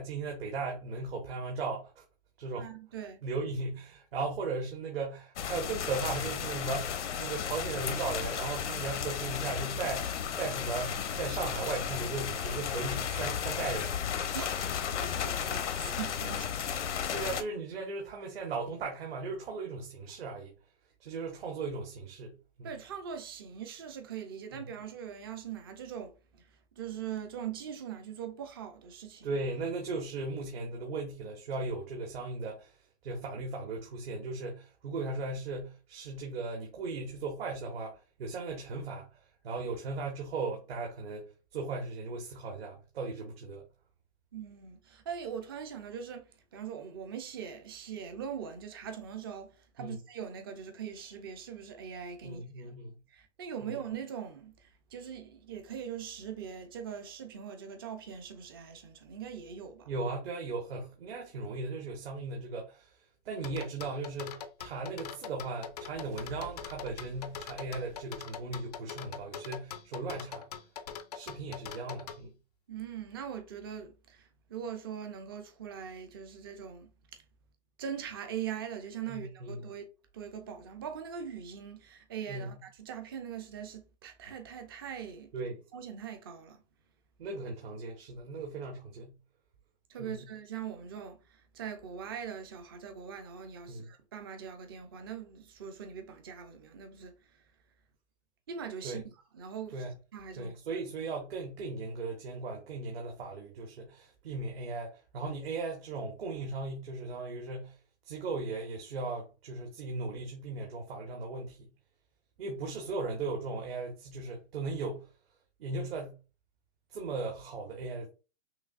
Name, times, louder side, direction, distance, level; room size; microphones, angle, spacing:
voice 1, 0.0-2.0 2.4-2.7 3.2-14.0 17.1-20.5 21.0-22.7 24.5-24.6 29.2-32.8 33.0-39.1 39.4-43.7 49.8-50.0 52.2-53.0 53.6-53.7 59.9-63.0 63.2-70.5 71.1-72.3 79.1-79.5 82.3-82.6 85.3-85.6 87.2-89.2 90.0-90.3 93.7-93.9 98.8-99.0 99.7-99.9 100.3-107.8 108.0-111.7 112.4-115.1 115.6-116.2 116.9-118.1, right 3 dB, 60° right, 1.3 m, -37 dB
voice 2, 2.5-3.2 14.3-16.5 22.6-26.1 26.8-29.3 44.3-52.7 53.1-59.9 72.7-77.2 77.8-79.9 80.1-85.3 85.7-86.6 89.9-97.1 98.5-99.8 100.1-100.5, right 8 dB, 20° right, 0.4 m, -41 dB
sound 1, 5.4-17.4, left 8 dB, 80° left, 0.8 m, -34 dB
sound 2, 63.4-72.2, left 7 dB, 35° left, 0.4 m, -42 dB
sound 3, 65.5-69.9, right 6 dB, 80° right, 2.3 m, -53 dB
5.9 x 2.7 x 2.4 m
hypercardioid pair, 160°, 34 cm